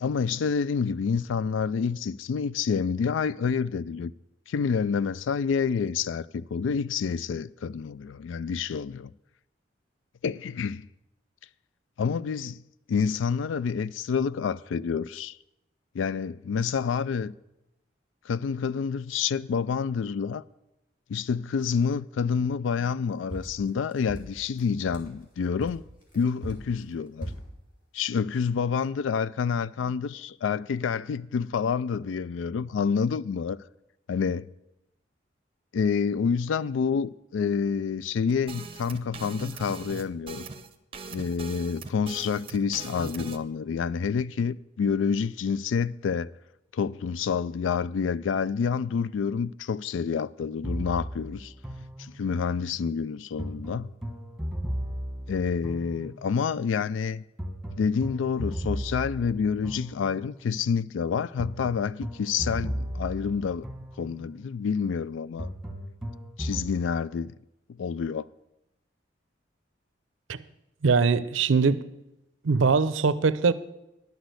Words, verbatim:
Ama işte dediğim gibi insanlarda X X mi X Y mi diye ay ayırt ediliyor. Kimilerinde mesela Y Y ise erkek oluyor, X Y ise kadın oluyor. Yani dişi oluyor. Ama biz insanlara bir ekstralık atfediyoruz. Yani mesela abi kadın kadındır, çiçek babandırla işte kız mı, kadın mı, bayan mı arasında ya dişi diyeceğim diyorum. Yuh öküz diyorlar. Şu öküz babandır, Erkan Erkan'dır, erkek erkektir falan da diyemiyorum. Anladın mı? Hani e, o yüzden bu e, şeyi tam kafamda kavrayamıyorum. E, konstruktivist argümanları. Yani hele ki biyolojik cinsiyet de toplumsal yargıya geldiği an dur diyorum çok seri atladı. Dur ne yapıyoruz? Çünkü mühendisim günün sonunda. E, ama yani dediğin doğru. Sosyal ve biyolojik ayrım kesinlikle var. Hatta belki kişisel ayrım da konulabilir. Bilmiyorum ama çizgi nerede oluyor? Yani şimdi bazı sohbetler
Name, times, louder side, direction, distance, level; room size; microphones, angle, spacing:
voice 1, 0.0-4.1 4.5-9.1 10.2-10.9 12.0-12.6 12.9-15.4 15.9-17.3 18.3-20.4 21.1-25.8 26.2-27.3 27.9-33.6 34.1-34.5 35.7-40.4 41.1-46.3 46.7-51.5 52.0-53.9 55.3-57.2 57.8-63.7 64.0-65.5 66.4-67.3 67.8-68.3, left 6 dB, 75° left, 0.3 m, -28 dB
sound 1, 23.3-25.2 25.6-27.5, equal, 45° left, 2.7 m, -38 dB
sound 2, 38.3-43.4, right 4 dB, 30° right, 0.7 m, -40 dB
sound 3, 50.6-52.5 53.4-56.4 57.4-60.5 61.4-64.4 65.4-66.8, equal, ahead, 1.4 m, -35 dB
voice 2, 70.8-71.8 72.4-73.5, right 4 dB, 90° right, 0.5 m, -22 dB
10.5 x 6.2 x 7.9 m
head